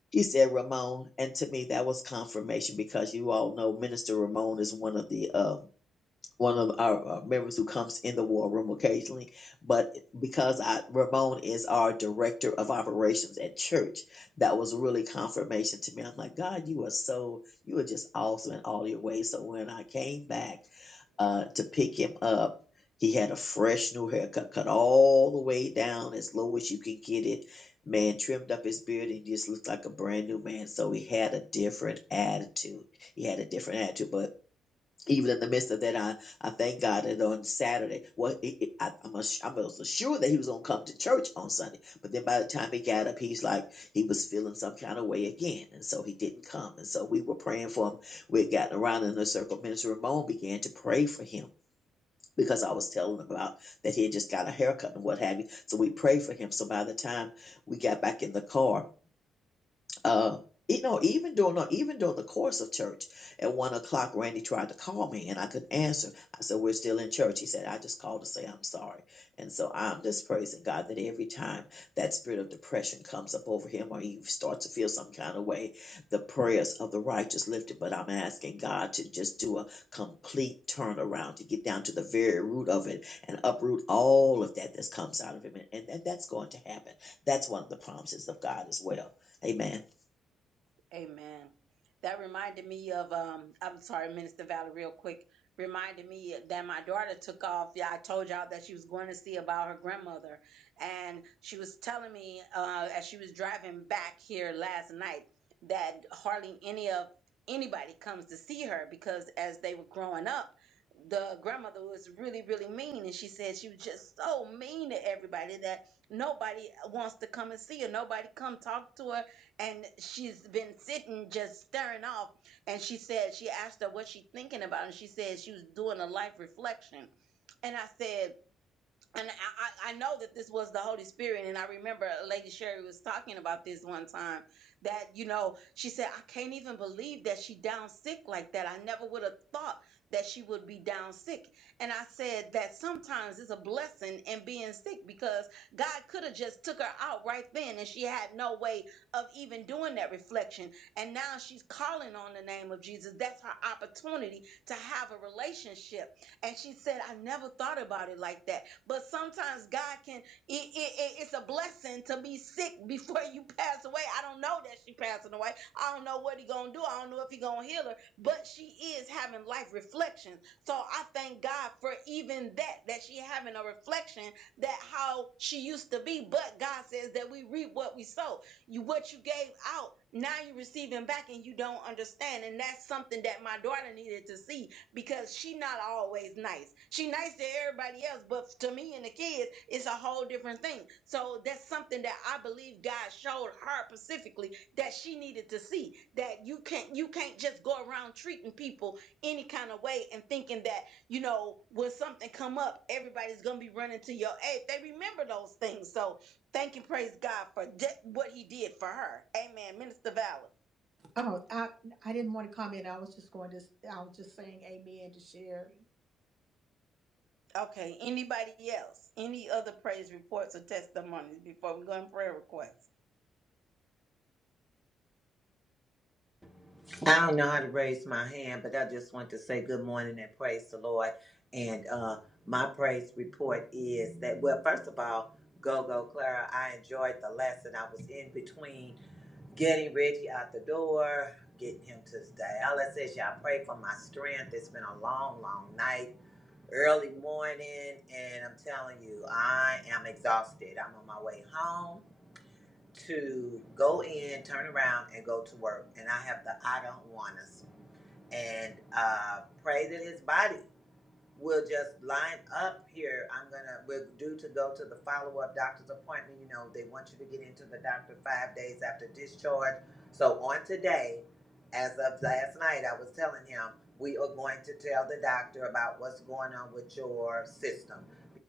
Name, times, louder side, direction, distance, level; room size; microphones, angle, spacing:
voice 1, 0.1-5.6 6.4-9.9 10.1-17.4 17.7-22.5 23.0-34.3 35.1-51.5 52.4-58.8 60.0-60.4 60.7-89.1 89.4-89.8, left 4 dB, 35° left, 0.6 m, -31 dB
voice 2, 90.9-91.5 92.0-95.2 95.6-105.2 105.6-107.1 107.5-110.5 110.9-115.8 116.1-127.1 127.6-128.3 129.1-210.5 217.5-222.7, right 9 dB, 85° right, 0.6 m, -38 dB
voice 3, 211.1-215.7, right 4 dB, 45° right, 1.5 m, -40 dB
voice 4, 226.9-231.1 231.5-232.2 232.5-235.2 235.6-246.1 246.7-252.0 252.9-257.8 258.3-260.6 261.4-265.7 266.1-268.0 268.2-269.7 270.1-271.2 271.7-273.7 274.0-278.4, equal, 10° right, 0.9 m, -34 dB
7.9 x 2.9 x 5.9 m
cardioid pair, 90°, 0 cm